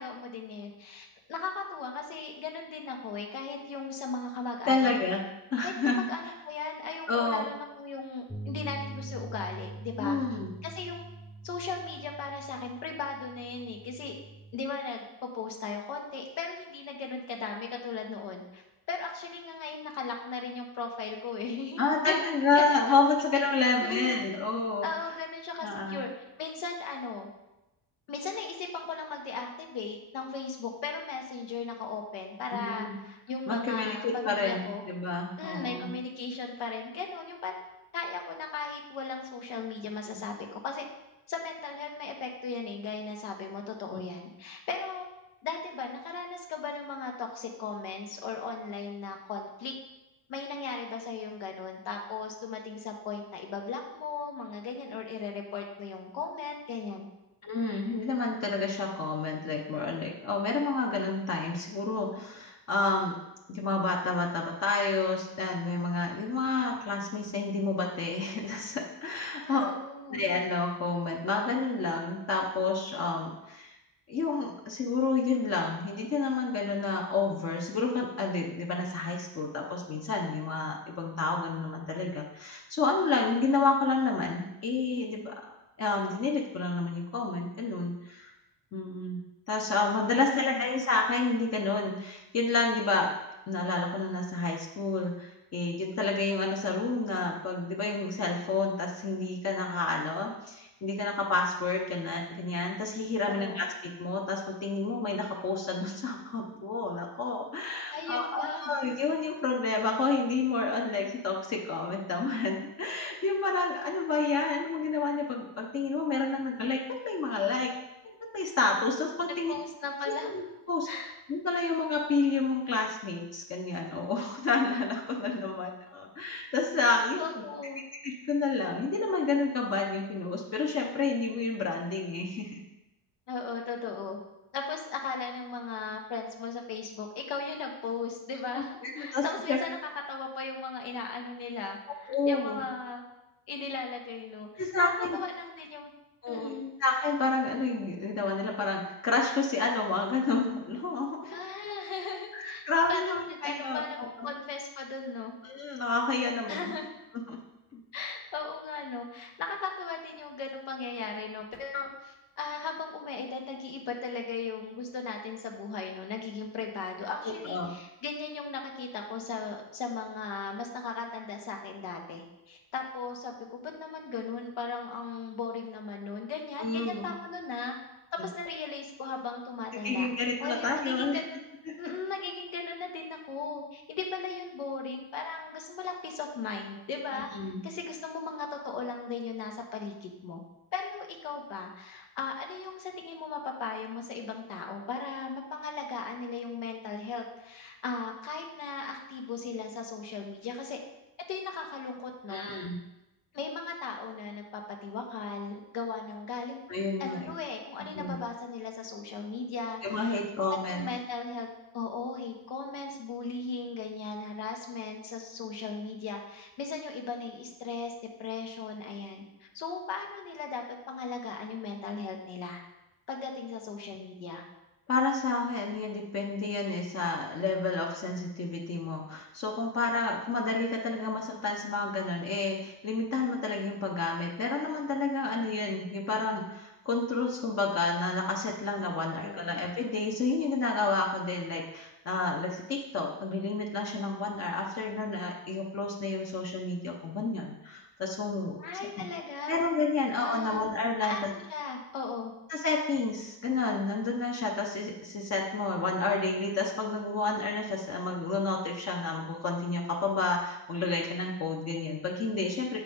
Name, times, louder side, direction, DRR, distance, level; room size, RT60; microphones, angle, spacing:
voice 1, 0.0-4.9 5.6-10.2 10.6-11.0 11.4-14.2 14.5-22.8 23.3-23.4 23.8-24.1 24.8-26.1 26.4-27.3 28.1-34.8 35.4-37.5 37.9-40.9 41.3-45.1 45.4-49.7 50.3-57.1 69.4-70.2 90.1-90.7 103.3-103.6 107.9-108.7 119.5-120.3 120.9-121.1 127.2-127.8 133.3-134.2 134.5-139.8 140.1-143.0 143.5-145.9 146.3-146.7 151.2-152.6 152.9-155.3 156.5-156.9 157.9-177.8 178.1-180.1 180.4-181.4 181.8-190.4 190.7-200.8 201.3-202.5 203.3-206.6 207.0-210.2 210.5-211.5 211.7-217.9 218.2-222.6 223.1-224.4 239.1-239.5 248.6-249.6 250.2-250.6 251.0-252.3, left 5 dB, 85° left, 2 dB, 1.4 m, -37 dB
voice 2, 4.7-5.2 5.5-6.1 7.1-7.4 10.0-10.5 21.8-24.9 25.6-26.0 32.5-33.0 33.5-35.9 43.9-44.0 57.4-63.2 63.5-69.7 70.1-73.8 74.1-85.5 85.8-88.3 88.7-89.2 89.5-93.1 93.5-117.7 118.0-119.6 120.2-120.9 121.3-127.4 128.0-132.6 138.5-139.6 142.1-142.6 144.6-145.2 146.2-146.5 146.8-151.3 152.3-154.3 155.4-156.7 157.3-157.4 157.7-157.8 167.4-167.7 176.6-177.1 179.7-181.2 187.1-187.6 202.3-202.8 206.7-207.3 207.9-208.2 209.8-210.9 224.9-248.6 249.5-251.3 252.5-262.8, left 4 dB, 40° left, 0 dB, 0.8 m, -30 dB
sound 1, 8.3-14.6, right 2 dB, ahead, 0.7 m, -44 dB
8.4 x 5.9 x 3.5 m, 0.95 s
cardioid pair, 145°, 40 cm